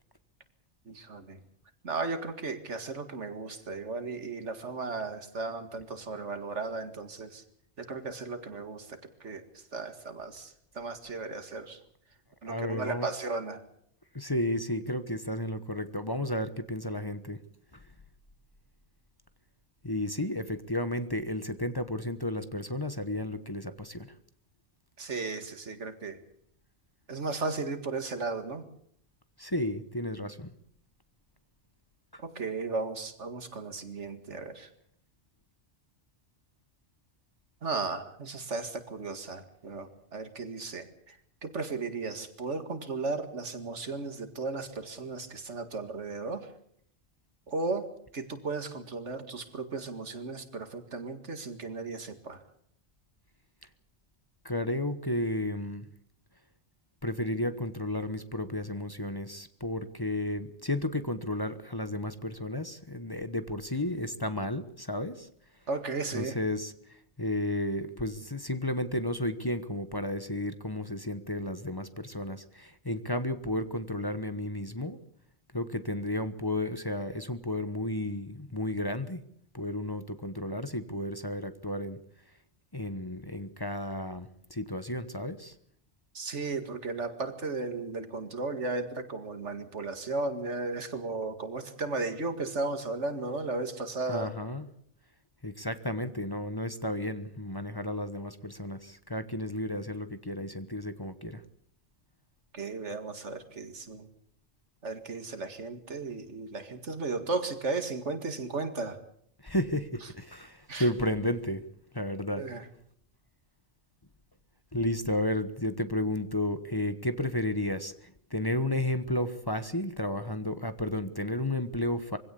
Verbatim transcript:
Híjole. No, yo creo que, que hacer lo que me gusta, igual y, y la fama está un tanto sobrevalorada, entonces yo creo que hacer lo que me gusta, creo que está, está más, está más chévere hacer lo A que a ver, uno le vamos. apasiona. Sí, sí, creo que estás en lo correcto. Vamos a ver qué piensa la gente. Y sí, efectivamente, el setenta por ciento de las personas harían lo que les apasiona. Sí, sí, sí, creo que es más fácil ir por ese lado, ¿no? Sí, tienes razón. Ok, vamos, vamos con la siguiente, a ver. Ah, esa está, está curiosa, pero a ver qué dice. ¿Qué preferirías? ¿Poder controlar las emociones de todas las personas que están a tu alrededor? ¿O que tú puedas controlar tus propias emociones perfectamente sin que nadie sepa? Creo que mm, preferiría controlar mis propias emociones porque siento que controlar a las demás personas eh, de, de por sí está mal, ¿sabes? Ok, sí. Entonces, eh, pues simplemente no soy quien como para decidir cómo se sienten las demás personas. En cambio, poder controlarme a mí mismo, creo que tendría un poder, o sea, es un poder muy, muy grande, poder uno autocontrolarse y poder saber actuar en, en, en cada situación, ¿sabes? Sí, porque la parte del, del control ya entra como en manipulación, ya es como, como este tema de yo que estábamos hablando, ¿no? La vez pasada. Ajá, exactamente, no, no está bien manejar a las demás personas. Cada quien es libre de hacer lo que quiera y sentirse como quiera. Que veamos a ver qué dice, a ver qué dice la gente. Y, y la gente es medio tóxica, ¿eh? Cincuenta y cincuenta. Sorprendente, la verdad. Eh, Listo, a ver, yo te pregunto, eh, ¿qué preferirías? ¿Tener un ejemplo fácil trabajando, ah, perdón, tener un empleo fa-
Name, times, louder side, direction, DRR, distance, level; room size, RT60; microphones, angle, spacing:
voice 1, 0.9-1.4 1.8-7.4 7.8-9.4 9.7-11.8 12.4-13.6 25.0-26.2 27.1-28.6 32.2-34.7 37.6-41.1 41.4-46.5 47.5-47.9 48.1-52.4 65.7-66.4 86.1-94.4 102.5-104.1 104.8-109.0 110.7-110.9 112.4-112.6, right 3 dB, 85° right, 9 dB, 2.3 m, -35 dB
voice 2, 12.4-13.1 14.1-17.4 19.8-24.1 29.4-30.5 54.4-55.9 57.0-65.3 66.1-66.7 67.2-75.0 75.5-79.2 79.5-82.0 82.7-85.5 94.1-94.7 95.4-101.4 109.4-111.6 111.9-112.4 114.7-117.9 118.3-122.2, left 1 dB, 20° left, 11 dB, 1.1 m, -32 dB
23.5 x 16.5 x 8.5 m, 0.67 s
omnidirectional pair, 1.2 m